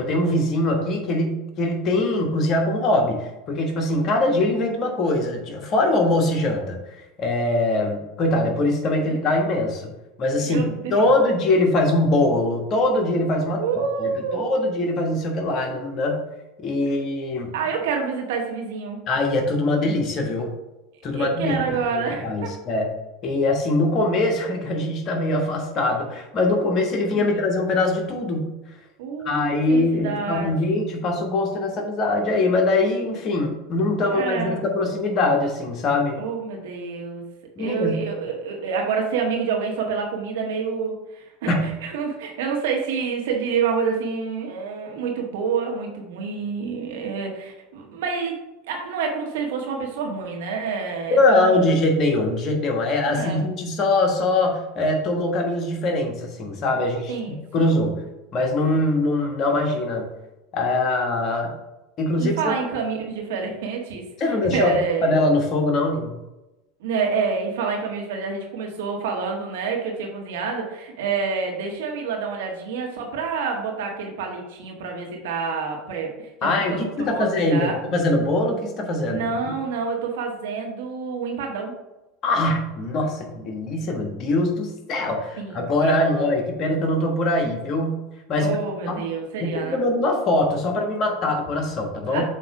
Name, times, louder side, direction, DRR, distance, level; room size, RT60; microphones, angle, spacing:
voice 1, 0.0-6.8 7.2-9.9 10.2-10.6 10.9-13.6 14.0-16.2 16.6-17.5 19.1-20.5 21.0-21.6 22.2-22.9 23.2-28.5 29.2-36.2 37.6-38.0 41.5-41.6 51.1-57.9 58.3-60.1 60.5-61.6 62.0-62.5 64.2-64.8 65.0-66.1 76.4-79.5 82.2-88.0 88.3-88.6 88.8-89.0 89.4-92.2, left 2 dB, 45° left, 2 dB, 1.4 m, -22 dB
voice 2, 10.4-11.0 13.6-14.6 17.5-19.0 21.1-22.5 27.2-27.4 29.0-30.8 34.1-34.6 36.2-37.2 37.6-48.4 48.7-51.8 53.1-53.5 57.1-57.8 62.2-65.1 66.8-77.8 79.1-81.7 85.4-86.4 88.4-89.8 92.1-92.2, right 5 dB, 70° right, 1 dB, 1.5 m, -28 dB
7.6 x 3.1 x 4.9 m, 1.0 s
hypercardioid pair, 80°, 0 cm